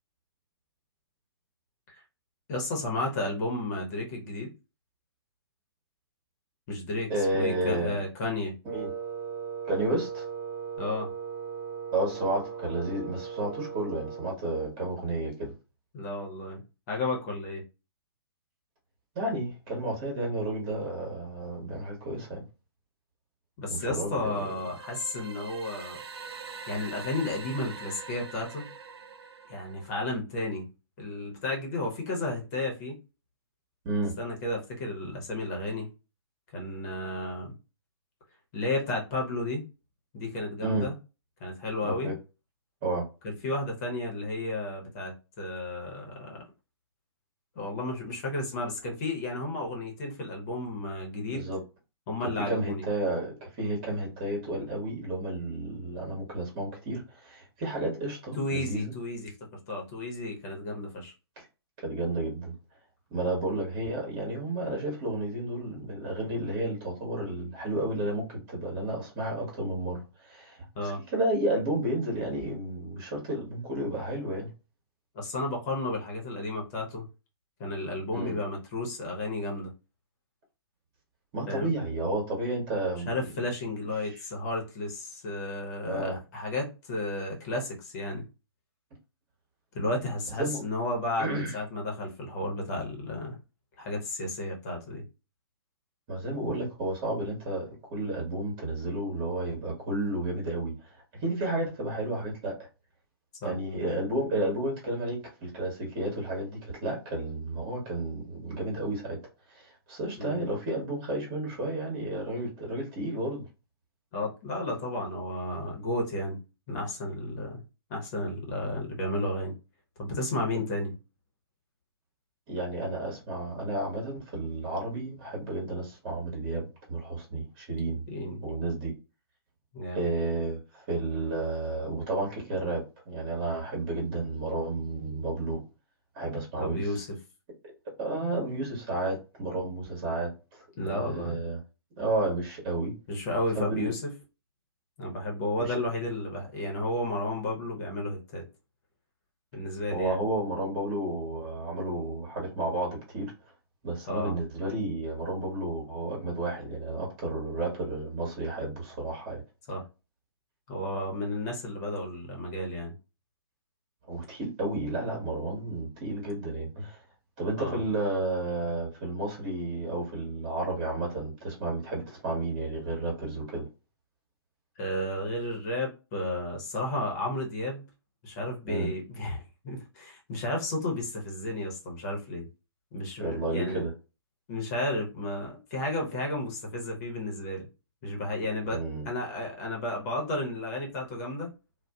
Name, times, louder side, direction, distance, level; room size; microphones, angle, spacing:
voice 1, 2.5-4.5 6.7-8.6 10.8-11.1 15.9-17.6 23.6-26.0 26.7-28.7 29.5-30.7 31.0-33.0 34.2-35.9 36.5-37.6 38.5-39.6 40.1-40.9 41.4-42.1 43.2-46.4 47.5-51.5 52.1-52.9 58.4-59.3 59.7-61.1 70.7-71.0 75.1-77.0 77.6-79.7 81.5-81.7 83.1-88.2 89.7-93.4 93.8-95.0 103.4-103.5 110.2-110.4 114.1-116.4 116.7-117.6 117.9-119.6 120.0-120.9 128.1-128.4 129.7-130.0 136.6-137.2 140.8-141.4 143.1-144.1 145.0-148.4 149.5-150.2 154.1-154.3 159.7-159.8 160.7-162.9 167.6-167.8 174.8-177.8 178.2-182.5 182.9-183.8 184.5-187.7 188.0-188.8 189.0-191.5, left 2 dB, 40° left, 1.0 m, -32 dB
voice 2, 7.1-8.0 8.7-8.9 9.7-10.2 11.9-15.5 19.1-22.4 23.7-24.5 33.8-34.2 40.6-40.9 41.8-42.2 42.8-43.0 51.3-51.6 52.2-58.9 61.4-61.5 61.8-62.5 63.1-74.5 78.1-78.4 81.3-83.1 84.0-84.1 85.8-86.2 90.4-90.6 91.2-91.6 96.1-102.5 103.4-109.2 109.5-113.4 122.5-128.0 128.4-128.9 129.9-135.6 136.1-137.0 138.0-141.6 142.0-142.9 143.5-143.9 145.6-145.7 149.9-153.3 153.8-159.4 164.1-167.0 167.4-173.7 178.7-178.9 183.2-183.9 188.7-189.1, right 2 dB, 35° right, 1.2 m, -32 dB
Wind instrument woodwind instrument, 8.6-14.4, right 7 dB, 15° right, 0.8 m, -37 dB
sound 1, 24.2-30.2, right 5 dB, 70° right, 0.4 m, -44 dB
2.4 x 2.2 x 2.3 m
figure-of-eight pair, 120°, 14 cm